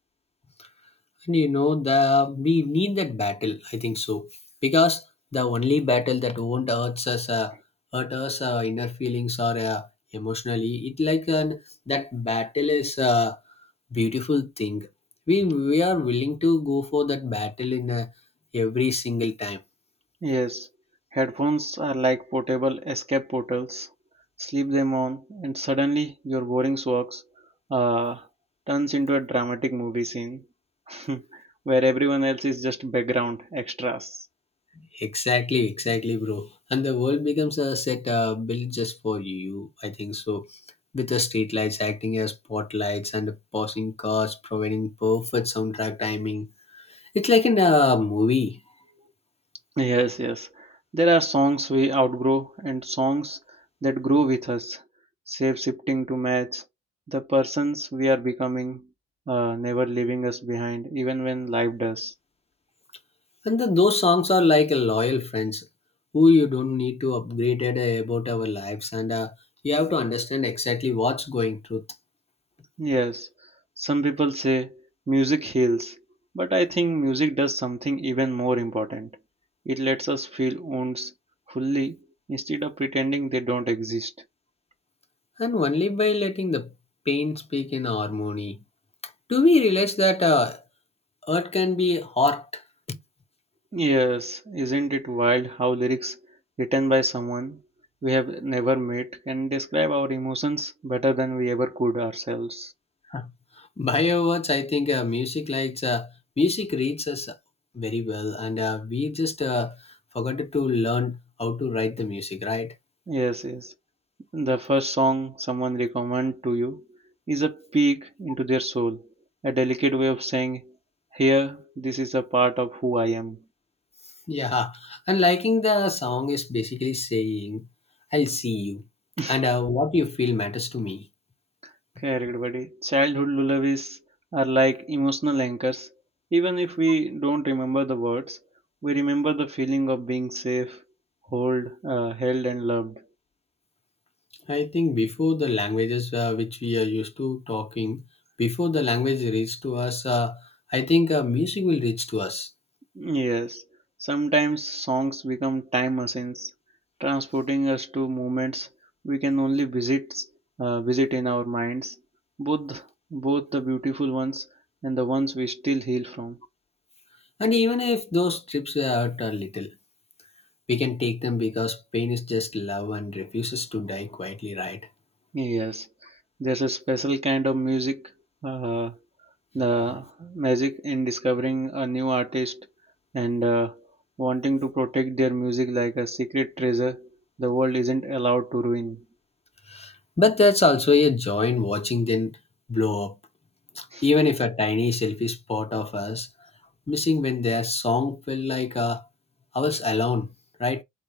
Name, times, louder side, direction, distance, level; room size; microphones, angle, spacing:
voice 1, 1.2-4.3 4.6-5.0 5.3-7.6 7.9-9.9 10.1-11.6 11.9-13.4 13.9-14.9 15.3-18.1 18.5-19.6 34.9-40.6 40.9-46.5 46.7-48.6 63.4-65.7 66.1-69.3 69.6-71.8 85.4-86.7 87.1-88.6 89.3-90.6 91.3-92.6 92.9-93.0 103.1-103.3 103.8-106.1 106.4-107.4 107.7-109.8 110.1-112.7 124.3-127.7 128.1-128.8 129.3-131.1 144.5-148.0 148.4-150.4 150.7-152.5 167.4-169.7 170.7-174.8 189.7-192.4 192.7-193.2 193.8-196.3 196.9-199.0 199.5-200.3 200.6-200.8, left 3 dB, 20° left, 0.7 m, -24 dB
voice 2, 20.2-20.7 21.1-23.9 24.4-27.2 27.7-28.3 28.7-30.4 30.9-34.3 49.8-53.4 53.8-54.8 55.3-56.6 57.1-58.8 59.3-62.1 72.8-73.3 73.8-74.8 75.1-76.0 76.3-79.1 79.7-81.1 81.5-82.0 82.3-84.1 93.7-96.2 96.6-97.6 98.0-102.7 113.1-113.7 114.3-116.8 117.3-119.0 119.4-120.7 121.1-123.4 129.2-129.4 131.6-134.0 134.3-135.9 136.3-138.4 138.8-140.8 141.3-143.0 153.0-153.6 154.0-156.5 157.0-158.7 159.0-160.3 160.6-161.9 162.4-164.4 164.8-166.4 175.3-176.1 176.4-178.1 178.4-178.9 179.5-182.6 183.1-183.8 184.2-187.1 187.4-189.0 193.9-194.0, right 1 dB, 20° right, 0.6 m, -25 dB
3.7 x 2.7 x 3.3 m
cardioid pair, 90°, 30 cm